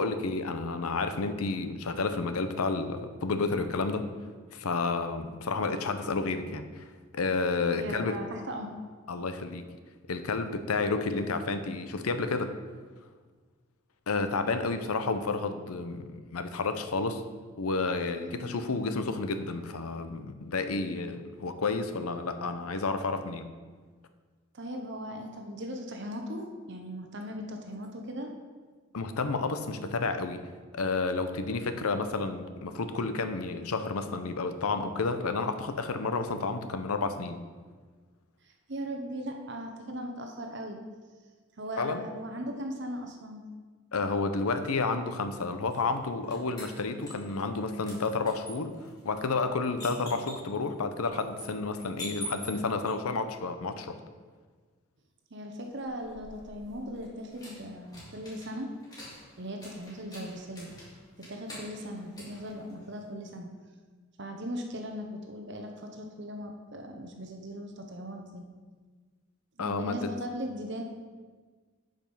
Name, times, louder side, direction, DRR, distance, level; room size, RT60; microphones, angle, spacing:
voice 1, 0.0-4.1 4.5-8.2 9.1-9.7 10.1-12.5 14.1-17.2 17.6-23.5 28.9-30.4 30.7-37.4 41.8-42.0 43.9-48.8 49.0-54.0 69.6-70.1, left 3 dB, 80° left, 9 dB, 0.7 m, -31 dB
voice 2, 7.8-8.8 18.2-18.6 24.5-28.3 38.4-40.8 41.6-43.4 49.6-49.9 55.3-58.7 59.4-60.7 61.2-63.5 64.2-68.4 69.6-70.8, equal, 50° right, 3 dB, 0.8 m, -38 dB
sound 1, 45.7-47.6 47.9-52.9 55.7-63.2, equal, 15° left, 2.1 m, -47 dB
9.0 x 5.3 x 5.5 m, 1.5 s
head